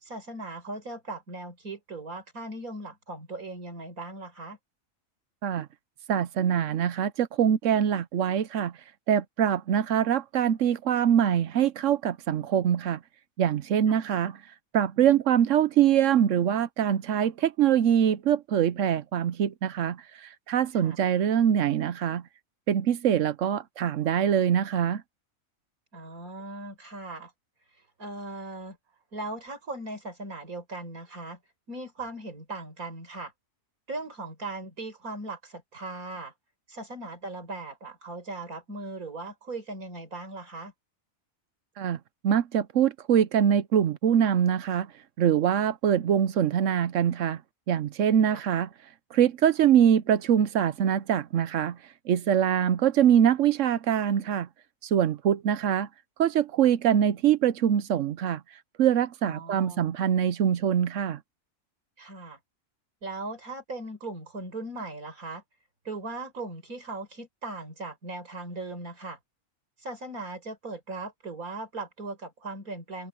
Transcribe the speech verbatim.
ศาสนาเขาจะปรับแนวคิดหรือว่าค่านิยมหลักของตัวเองยังไงบ้างล่ะคะค่ะศาสนานะคะจะคงแกนหลักไว้ค่ะแต่ปรับนะคะรับการตีความใหม่ให้เข้ากับสังคมค่ะอย่างเช่นนะคะปรับเรื่องความเท่าเทียมหรือว่าการใช้เทคโนโลยีเพื่อเผยแผ่ความคิดนะคะถ้าสนใจค่ะเรื่องไหนนะคะเป็นพิเศษแล้วก็ถามได้เลยนะคะ อ๋อค่ะเอ่อแล้วถ้าคนในศาสนาเดียวกันนะคะมีความเห็นต่างกันค่ะเรื่องของการตีความหลักศรัทธาศาสนาแต่ละแบบอะเขาจะรับมือหรือว่าคุยกันยังไงบ้างล่ะคะค่ะมักจะพูดคุยกันในกลุ่มผู้นำนะคะหรือว่าเปิดวงสนทนากันค่ะอย่างเช่นนะคะค่ะคริสต์ก็จะมีประชุมศาสนาจักรนะคะอิสลามก็จะมีนักวิชาการค่ะส่วนพุทธนะคะก็จะคุยกันในที่ประชุมสงฆ์ค่ะเพื่อรักอ๋อษาความสัมพันธ์ในชุมชนค่ะ ค่ะแล้วถ้าเป็นกลุ่มคนรุ่นใหม่ล่ะคะหรือว่ากลุ่มที่เขาคิดต่างจากแนวทางเดิมนะคะศาสนาจะเปิดรับหรือว่าปรับตัวกับความเปลี่ยนแปลง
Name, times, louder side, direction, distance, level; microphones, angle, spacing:
voice 1, 0.0-4.6 13.9-14.0 20.7-21.0 25.9-27.3 28.0-28.8 29.1-31.4 31.7-33.3 33.9-36.3 36.7-40.7 48.3-48.4 59.2-59.9 62.0-62.4 63.0-65.4 65.9-69.2 69.8-73.1, right 2 dB, 85° right, 5.2 m, -38 dB
voice 2, 6.1-8.7 9.1-13.0 13.4-14.4 14.7-22.2 22.7-25.0 41.8-42.0 42.2-44.9 45.2-47.4 47.7-48.7 49.1-51.8 52.1-54.5 54.9-55.9 56.2-58.4 58.8-61.2, right 9 dB, 65° right, 1.0 m, -24 dB
omnidirectional pair, 1.5 m